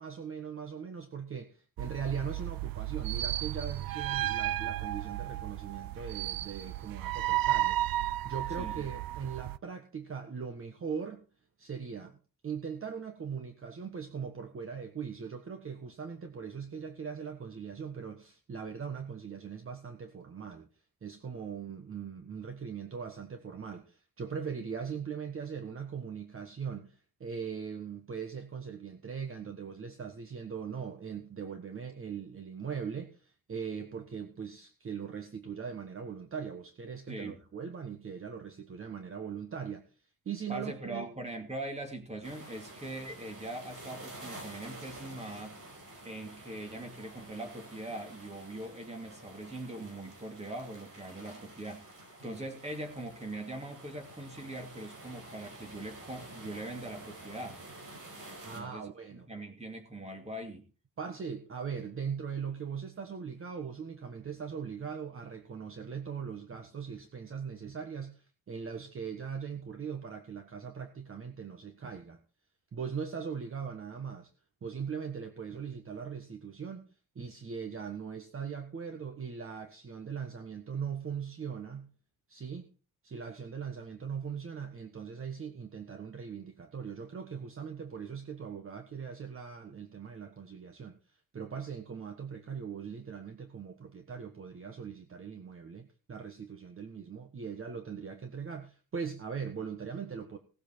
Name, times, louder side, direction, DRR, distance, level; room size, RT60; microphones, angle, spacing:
voice 1, 0.0-7.8 8.2-11.2 11.6-12.2 12.4-20.7 21.0-39.8 40.2-41.2 58.4-59.3 61.0-72.2 72.7-74.3 74.6-76.9 77.1-81.9 82.3-82.7 83.0-91.0 91.3-100.4, right 6 dB, 40° right, 6 dB, 1.4 m, -40 dB
sound 1, 1.8-9.6, right 15 dB, 90° right, 0.5 m, -33 dB
voice 2, 37.1-37.4 40.5-45.6 46.0-52.0 52.2-57.6 58.5-60.7, right 1 dB, 20° right, 4 dB, 2.6 m, -42 dB
sound 2, 42.2-58.6, right 1 dB, 65° right, 6.0 m, -49 dB
17.5 x 8.1 x 4.5 m, 0.36 s
wide cardioid pair, 145°, 34 cm